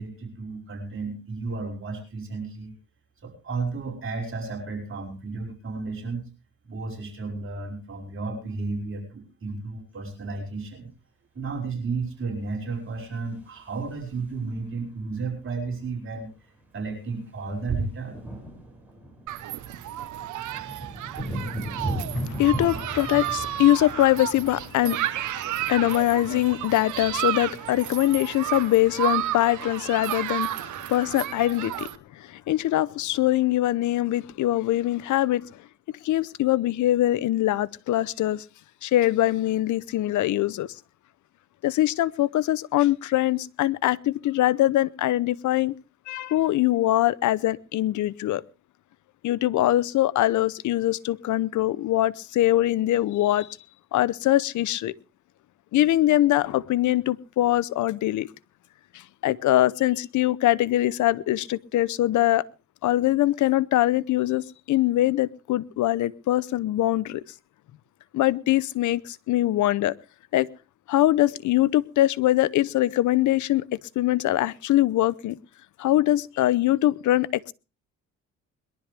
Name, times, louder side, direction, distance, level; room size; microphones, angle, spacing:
voice 1, 0.0-2.7 3.2-6.3 6.6-10.9 11.3-16.3 16.7-18.2 22.1-22.2, right 4 dB, 45° right, 5.7 m, -33 dB
sound 1, 12.9-14.5 15.8-15.9 16.1-16.3 16.6-28.7, right 1 dB, 5° right, 6.4 m, -37 dB
Human group actions, 19.3-32.0, right 13 dB, 80° right, 1.1 m, -32 dB
voice 2, 22.1-31.9 32.2-35.4 36.0-38.4 38.8-40.7 41.6-45.7 46.1-48.4 49.2-53.5 53.9-54.9 55.7-58.3 58.9-62.4 62.8-67.2 68.1-69.9 70.3-70.5 70.9-73.6 74.0-75.4 75.8-77.5, left 14 dB, 75° left, 0.7 m, -23 dB
22.0 x 12.0 x 3.4 m
cardioid pair, 90°, 30 cm